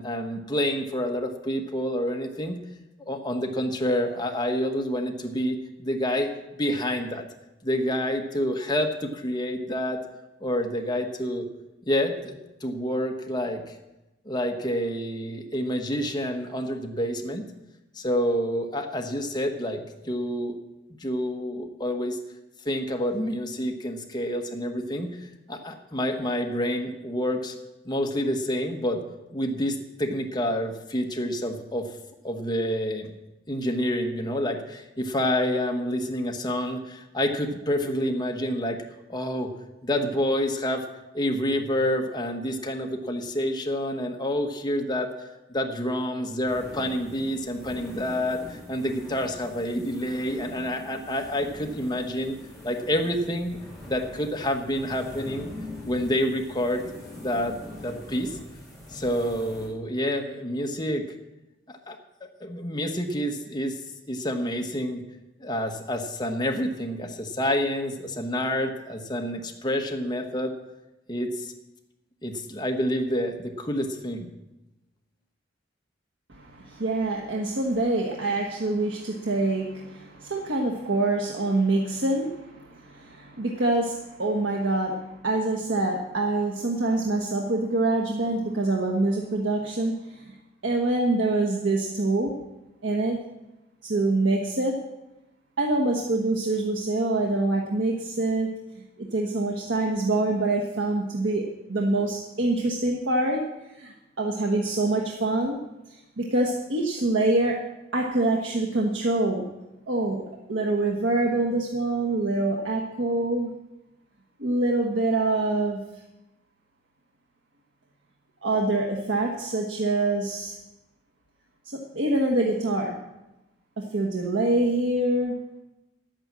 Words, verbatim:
and playing for a lot of people or anything. O- On the contrary, I, I always wanted to be the guy behind that, the guy to help to create that, or the guy to yeah t- to work like like a a magician under the basement. So a- as you said, like you you always think about music and scales and everything. I, I- my my brain works mostly the same, but with these technical features of of of the engineering. You know, like if I am listening a song, I could perfectly imagine like, oh, that voice have a reverb and this kind of equalization, and oh, here's that that drums, they are panning this and panning that, and the guitars have a delay, and, and, I, and I, I could imagine like everything that could have been happening when they record that that piece. So yeah, music music is is is amazing as as an everything, as a science, as an art, as an expression method. It's it's I believe the the coolest thing. Yeah, and someday I actually wish to take some kind of course on mixing because oh my god, as I said, I sometimes mess up with GarageBand because I love music production. And when there was this tool in it to mix it, I know most producers will say, "Oh, I don't like mix it. It takes so much time, it's boring." But I found to be the most interesting part. I was having so much fun because each layer I could actually control. Oh, little reverb on this one, little echo, little bit of other effects such as so even on the guitar, a few delay here,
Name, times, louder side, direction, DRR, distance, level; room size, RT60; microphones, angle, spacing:
voice 1, 0.0-2.6 3.0-6.3 6.6-7.2 7.6-10.0 10.4-11.5 11.8-13.7 14.2-17.4 17.9-20.6 21.0-22.2 22.6-27.5 27.8-29.0 29.3-31.9 32.2-33.1 33.5-38.8 39.1-39.5 39.8-40.8 41.1-52.4 52.6-55.5 55.9-56.8 57.2-58.4 58.9-61.1 61.9-62.0 62.4-63.8 64.1-65.0 65.4-70.5 71.1-71.5 72.2-74.3, equal, 20° left, 3 dB, 1.3 m, -28 dB
sound 1, 46.5-59.7, left 1 dB, ahead, 4.9 m, -43 dB
voice 2, 76.3-90.3 90.6-92.4 92.8-93.2 93.8-94.8 95.6-103.4 103.7-105.6 105.9-107.6 107.9-109.5 109.9-110.2 110.5-113.5 114.4-115.8 118.4-120.5 121.6-123.0 123.8-125.4, right 2 dB, 80° right, 0 dB, 1.3 m, -25 dB
11.0 x 8.8 x 7.5 m, 0.98 s
head